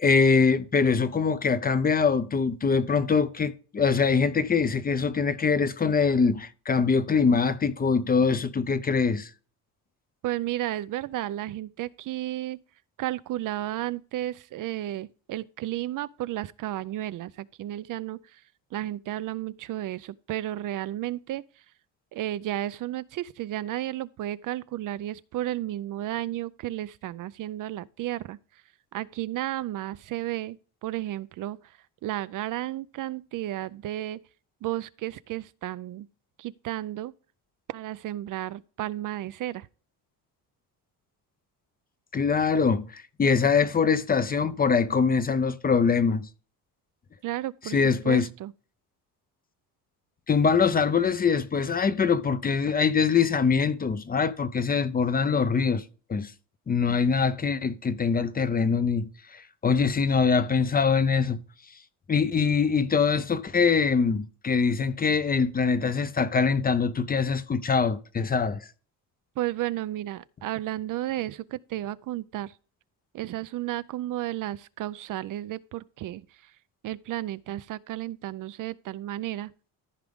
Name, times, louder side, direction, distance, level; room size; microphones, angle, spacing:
voice 1, 0.0-9.3 42.1-46.2 47.7-48.3 50.3-55.8 56.1-56.3 56.7-61.4 62.1-68.6, left 5 dB, 25° left, 0.6 m, -23 dB
voice 2, 10.2-12.6 13.0-18.4 18.7-21.4 22.1-28.4 28.9-34.2 34.6-36.1 36.4-37.1 37.7-39.7 47.2-48.5 69.4-72.6 73.1-76.5 76.8-79.5, right 14 dB, 55° right, 0.5 m, -33 dB
14.0 x 4.9 x 3.5 m
cardioid pair, 115°, 39 cm